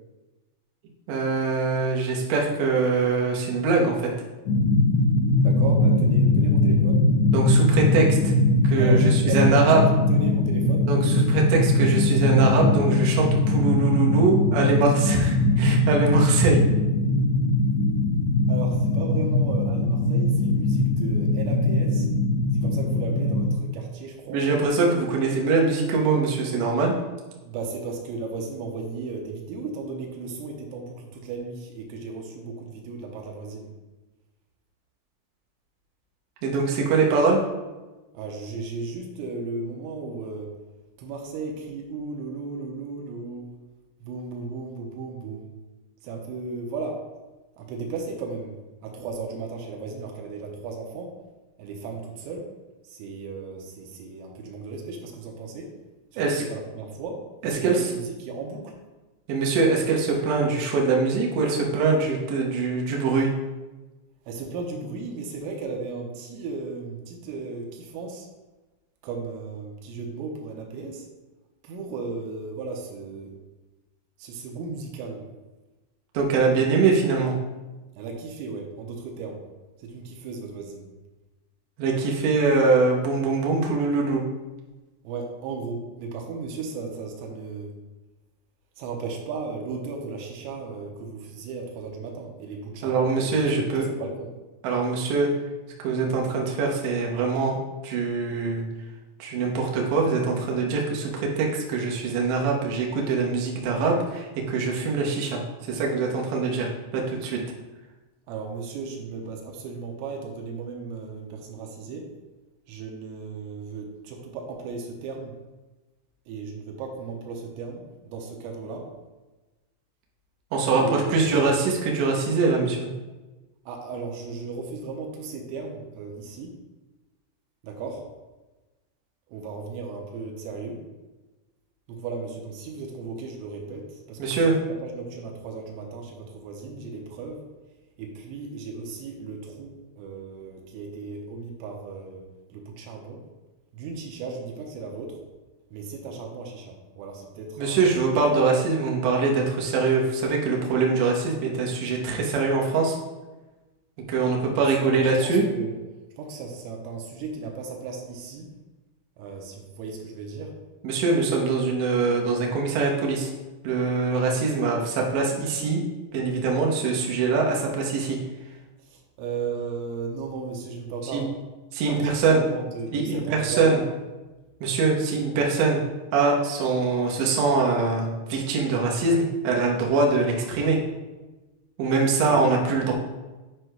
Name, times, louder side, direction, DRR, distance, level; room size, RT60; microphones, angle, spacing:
voice 1, 1.1-4.1 7.3-8.3 8.6-9.9 10.9-16.7 24.3-26.9 36.4-37.4 56.2-56.4 57.4-57.9 59.3-63.3 76.1-77.3 81.8-84.2 92.8-93.9 94.6-95.3 95.8-97.6 97.8-98.6 99.2-107.4 120.5-122.9 134.2-134.5 147.6-153.0 154.1-155.4 160.8-163.3 163.6-165.8 166.1-168.2 171.0-171.3 171.7-172.4 172.9-173.8 174.6-175.8 176.1-180.8 181.8-182.9, right 4 dB, 75° right, -1 dB, 2.9 m, -23 dB
sound 1, 4.5-23.6, left 2 dB, 75° left, 3.0 m, -21 dB
voice 2, 5.4-7.1 8.8-9.5 10.1-10.9 18.5-22.1 22.6-24.4 27.4-33.7 38.1-40.5 41.0-43.5 44.0-45.5 46.0-47.0 47.6-48.5 48.8-51.1 51.6-52.5 52.9-55.7 56.1-56.2 56.5-58.7 64.3-68.3 69.0-71.1 71.6-73.3 74.2-75.2 78.0-79.4 79.8-80.9 85.0-87.7 88.8-94.3 108.3-112.1 112.7-115.3 116.3-118.8 120.8-121.5 123.7-126.6 127.6-128.0 129.3-130.8 131.9-134.2 134.8-137.4 138.0-142.2 142.5-143.2 143.7-145.2 145.7-147.9 154.5-155.8 156.2-158.5 159.2-160.5 168.8-171.3 171.9-173.8 182.3-182.4, right 4 dB, 90° right, 1 dB, 3.4 m, -35 dB
9.3 x 6.1 x 2.2 m, 1.1 s
omnidirectional pair, 5.8 m